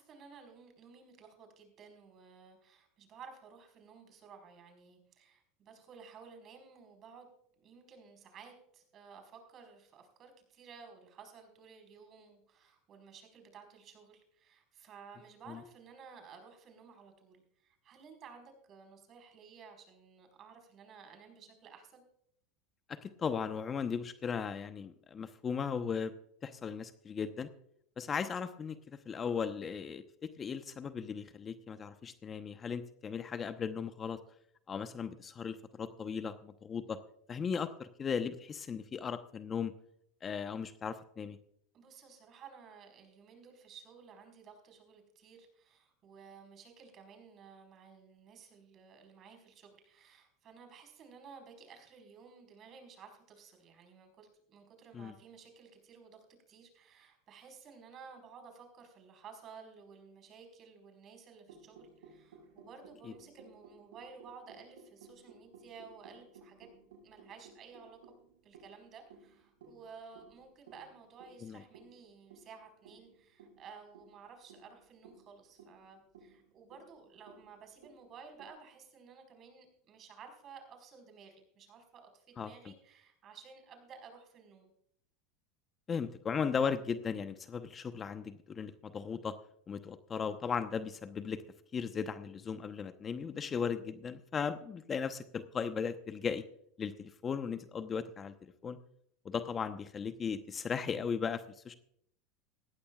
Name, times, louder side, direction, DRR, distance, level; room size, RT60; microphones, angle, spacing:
voice 1, 0.0-7.3 7.6-22.0 41.7-66.7 67.0-68.2 68.4-84.7, right 6 dB, 40° right, 5 dB, 4.7 m, -54 dB
voice 2, 22.9-26.1 26.4-27.5 28.0-34.2 34.7-37.0 37.3-39.7 40.2-41.4 54.9-55.1 63.0-63.1 71.4-71.6 82.4-82.7 85.9-89.3 89.7-91.4 91.7-96.4 96.8-98.8 99.2-101.7, left 6 dB, 30° left, 10 dB, 0.9 m, -37 dB
sound 1, 61.5-78.5, right 4 dB, 80° right, 6.4 m, -58 dB
17.5 x 15.5 x 2.4 m, 0.70 s
hypercardioid pair, 95°, 0 cm